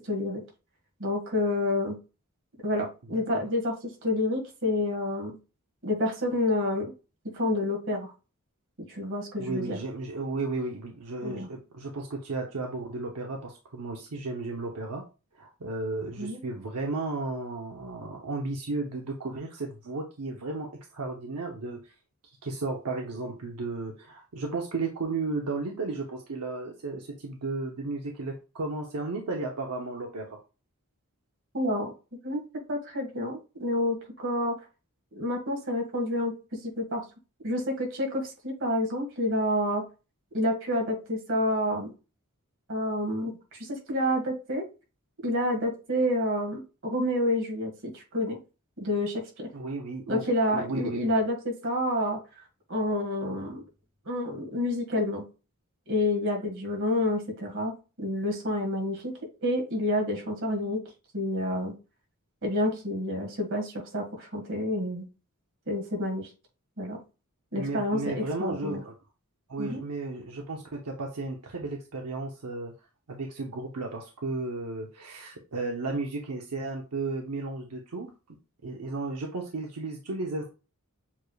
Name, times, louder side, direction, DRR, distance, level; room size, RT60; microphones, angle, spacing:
voice 1, 0.1-0.4 1.0-2.0 2.6-3.8 4.0-5.4 5.8-6.9 7.3-8.1 8.9-9.8 11.2-11.5 16.2-16.4 31.5-31.9 32.2-34.6 35.1-37.0 37.4-39.9 40.3-41.9 42.7-44.6 45.2-48.4 48.8-49.5 50.1-52.2 52.7-53.6 54.0-55.2 55.9-57.7 58.0-59.1 59.4-60.8 61.1-61.7 62.4-65.0 65.7-66.3 66.8-67.0 67.5-68.8 69.6-69.8, left 1 dB, 60° right, 1 dB, 1.8 m, -29 dB
voice 2, 9.4-15.0 15.3-21.9 22.2-30.4 49.5-50.2 50.5-51.0 67.6-68.9 69.5-72.7 73.1-78.1 78.6-80.5, right 3 dB, 85° right, 1 dB, 0.8 m, -34 dB
7.1 x 3.2 x 2.3 m, 0.31 s
head